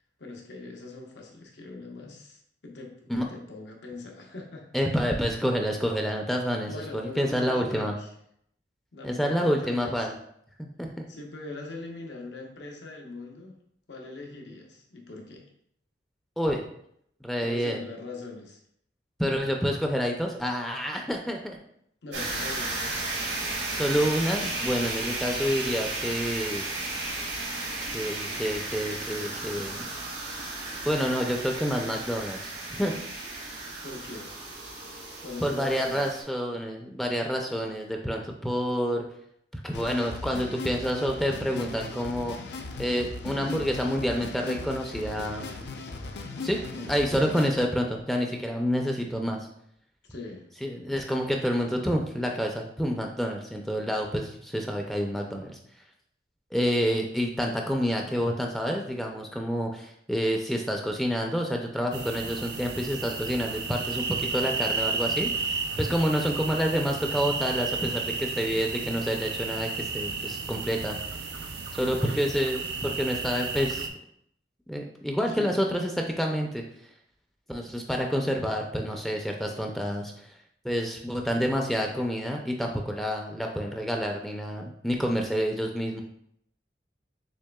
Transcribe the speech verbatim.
Bueno, es que esas son fáciles. Quiero una más que te, que Ma- te ponga a pensar. Epa, epa, escógela, escógela, no te afanes, Bueno, escoge que esa es la tampoco última. fácil. Esa es la Tampoco última, fácil. Juan. Si pudieras eliminar una empresa del mundo, ¿cuál elegirías y por qué? Uy, re ¿Cuáles serían bien. las razones? Pero yo puedo escoger ahí dos. Ah, No, solo una. solo una. Bueno, en ese caso diría que, que, que, que, que, que- Bueno, no, yo creo que más McDonald's. ¿Por qué? ¿Cuál es Por la varias razón? razones, varias razones. De pronto por, porque bueno, cuando tú piensas o te preguntan como eh, una hamburguesa mundialmente reconocida. Sí, ahí solo con eso de pronto, ya ni siquiera necesito más. Sí, Sí, es como que todo el mundo, tú, la cabeza, tú, McDonald's, en todo el lado pues se sabe que hay un McDonald's. Eh, y tanta comida que botan, ¿sabes? Digamos, como eh, si estás cocinando, o sea, yo trabajé con ellos un tiempo y si estás cocinando y partes un poquito de la carne o algo así, pues como no son como las demás, toca botarlas a pesar de que esté bien, de que no se haya hecho nada, que esté pues, completa. Solo porque, se, porque no está, pues, eh, igual que las sí, otras estáticamente. Entonces, para conservar, pues no sé, ciertas tontas, pues botan demasiada comida y tampoco la, la pueden regalar ni nada, ni comerse ellos mismos.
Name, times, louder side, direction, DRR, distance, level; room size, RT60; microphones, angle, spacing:
voice 1, 0.2-4.7 6.7-8.1 8.9-10.1 11.1-13.5 13.9-15.5 17.4-18.6 22.0-22.8 25.0-25.2 33.8-34.3 35.2-36.1 37.4-37.5 50.0-50.5 71.7-72.3 75.3-75.6, left 3 dB, 90° left, 1 dB, 0.9 m, -41 dB
voice 2, 4.7-7.9 9.0-10.1 10.6-11.0 16.4-16.6 17.2-17.8 19.2-21.6 23.7-26.7 27.8-29.9 30.9-32.9 35.4-39.0 39.5-42.4 42.8-45.5 46.4-49.5 50.6-55.6 56.5-71.0 71.7-73.9 74.7-76.6 77.5-80.1 80.6-86.0, equal, ahead, 1 dB, 0.3 m, -28 dB
sound 1, 22.1-36.2, right 2 dB, 90° right, 1.4 m, -34 dB
sound 2, 39.7-47.5, left 3 dB, 70° left, 0.5 m, -38 dB
sound 3, 61.9-73.9, right 4 dB, 70° right, 0.5 m, -33 dB
6.4 x 3.2 x 2.2 m, 0.71 s
head